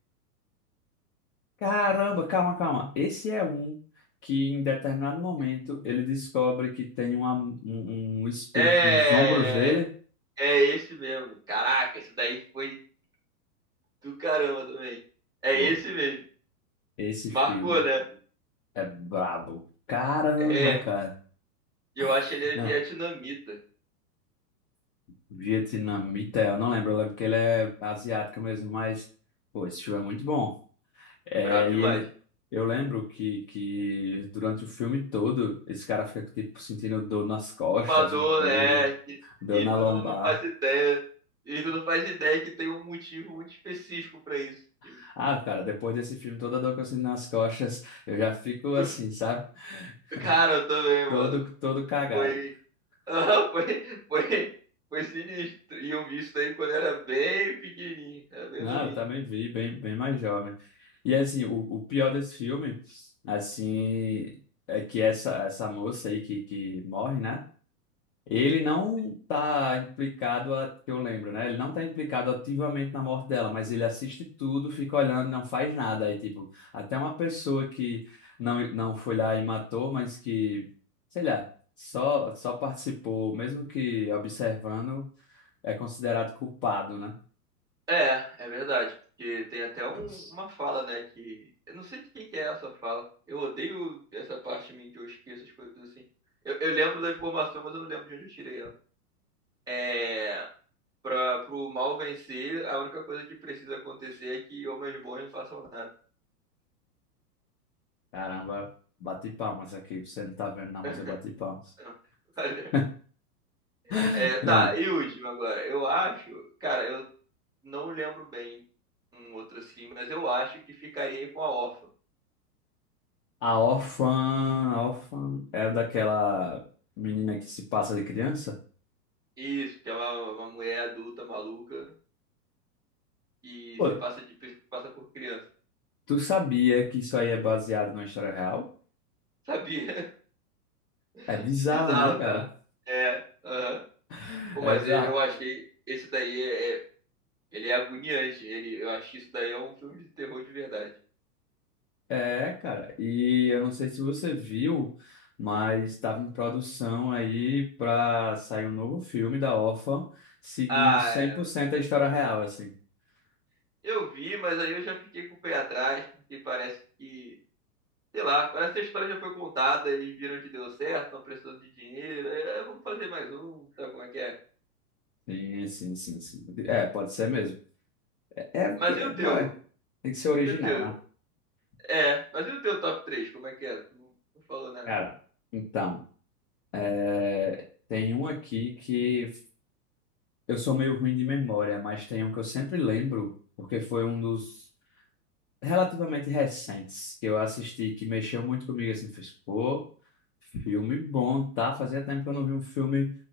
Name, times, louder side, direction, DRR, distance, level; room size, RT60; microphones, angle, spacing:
voice 1, 1.6-3.8 4.2-9.9 15.5-15.7 17.0-17.8 18.8-19.6 19.9-21.1 22.0-22.1 22.6-22.7 25.3-29.0 29.5-30.5 31.0-32.0 32.5-38.8 39.4-40.3 44.9-49.9 51.1-52.3 58.6-60.5 60.8-64.3 64.7-67.4 68.3-80.7 81.1-81.4 81.8-85.1 85.6-87.1 89.9-90.3 108.1-108.7 109.0-111.5 112.7-112.9 113.9-114.7 123.4-126.6 127.0-128.5 133.8-134.0 136.1-138.6 141.3-142.4 144.1-145.1 152.1-162.7 175.3-177.5 178.4-179.5 180.0-180.9 184.9-185.1 185.5-186.0 186.7-187.6 187.9-189.3 190.5-193.3 193.6-194.6 195.6-199.8 200.7-203.1, left 5 dB, 35° left, -1 dB, 0.5 m, -29 dB
voice 2, 8.5-9.8 10.4-12.8 14.0-15.0 15.4-16.2 17.3-18.0 20.4-20.8 22.0-23.6 31.4-32.0 37.9-39.2 39.5-41.0 41.5-44.5 44.8-45.0 48.8-48.9 50.2-51.4 52.1-52.5 53.1-54.5 54.9-59.0 87.9-88.9 89.2-93.0 93.3-95.9 96.4-98.7 99.7-100.5 101.0-105.9 110.8-111.1 111.8-111.9 112.4-112.7 113.9-117.1 117.6-118.6 119.1-121.7 129.4-131.8 133.4-134.1 134.4-135.4 139.5-140.1 141.1-141.5 141.7-142.4 142.9-143.8 144.5-145.6 145.9-146.8 147.5-150.9 160.7-161.4 163.8-166.0 166.3-167.3 168.1-174.3 178.8-179.4 180.4-180.8 181.9-183.8 184.5-184.9, right 2 dB, 10° right, -3 dB, 0.6 m, -30 dB
2.4 x 2.0 x 3.8 m, 0.41 s
hypercardioid pair, 120°, 48 cm